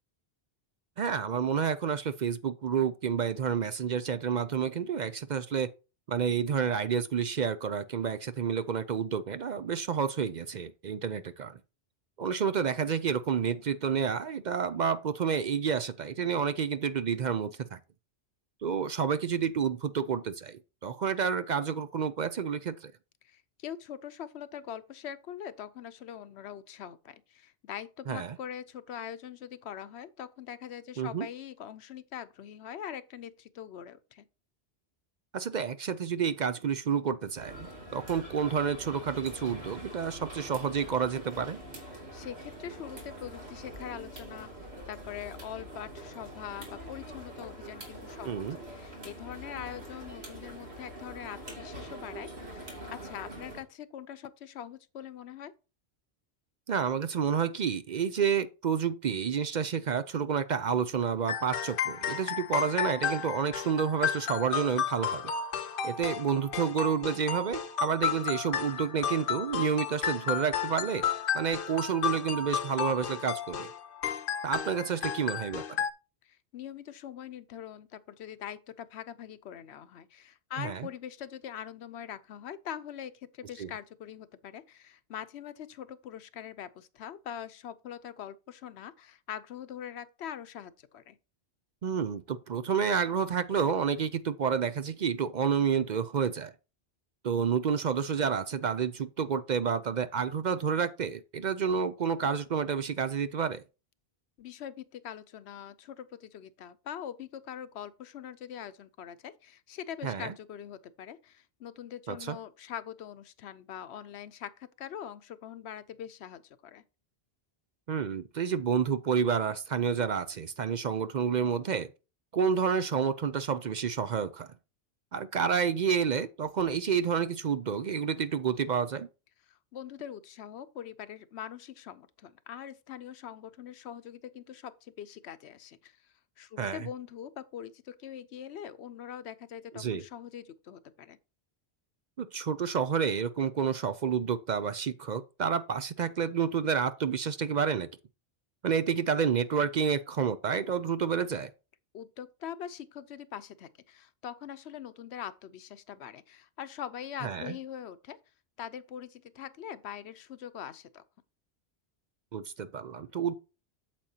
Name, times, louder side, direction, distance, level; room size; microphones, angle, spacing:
voice 1, 1.0-5.7 6.1-11.6 12.2-17.8 18.6-22.9 28.1-28.4 31.0-31.3 35.3-41.6 48.2-48.6 56.7-65.3 65.8-71.1 71.3-73.7 74.4-75.6 80.6-80.9 83.6-83.7 91.8-96.5 97.2-103.6 110.0-110.3 112.1-112.4 117.9-121.9 122.3-124.5 125.1-129.1 136.6-136.8 139.7-140.0 142.2-147.9 148.6-151.5 157.2-157.6 162.3-163.3, right 7 dB, 55° right, 0.6 m, -29 dB
voice 2, 23.2-34.3 42.1-48.4 48.7-55.5 76.2-91.2 104.4-116.8 129.5-141.2 151.9-158.2 158.6-161.0, left 9 dB, 85° left, 0.9 m, -43 dB
Street atm, 37.4-53.6, right 1 dB, 75° right, 3.0 m, -44 dB
sound 1, 61.3-75.9, left 8 dB, 60° left, 0.8 m, -33 dB
8.6 x 7.6 x 2.8 m
omnidirectional pair, 1.1 m